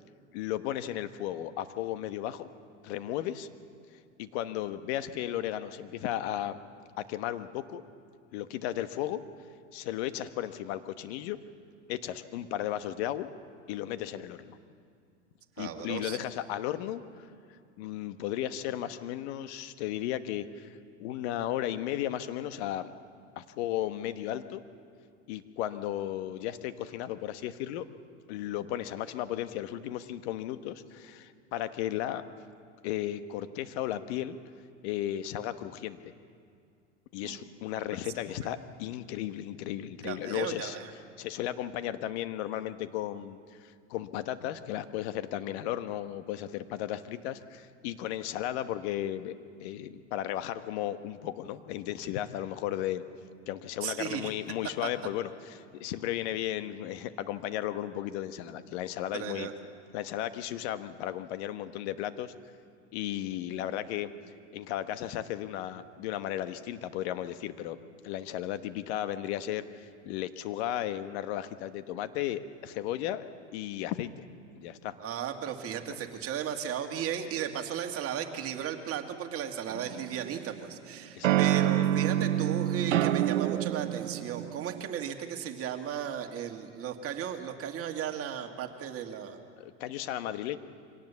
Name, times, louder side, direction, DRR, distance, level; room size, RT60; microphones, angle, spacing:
voice 1, 0.3-2.5 2.8-3.5 4.2-6.6 7.0-7.8 8.3-9.2 9.7-11.4 11.9-13.3 13.7-14.6 15.6-17.0 17.8-20.7 21.0-22.9 23.4-24.6 25.3-27.8 28.3-32.2 32.8-34.4 34.8-36.0 37.1-40.8 41.2-53.0 53.5-59.5 59.9-62.3 62.9-64.1 64.5-67.8 68.0-73.2 73.5-74.3 74.5-74.9 81.1-81.3 81.6-81.9 89.6-90.6, left 12 dB, 60° left, 11 dB, 1.2 m, -35 dB
voice 2, 15.6-16.3 37.2-37.4 40.0-40.9 53.8-54.3 59.1-59.5 75.0-89.4, right 9 dB, 40° right, 4 dB, 2.1 m, -35 dB
sound 1, 79.7-80.6 81.2-84.9, right 12 dB, 85° right, 0.7 m, -27 dB
24.5 x 18.0 x 7.1 m, 2.3 s
hypercardioid pair, 90°, 37 cm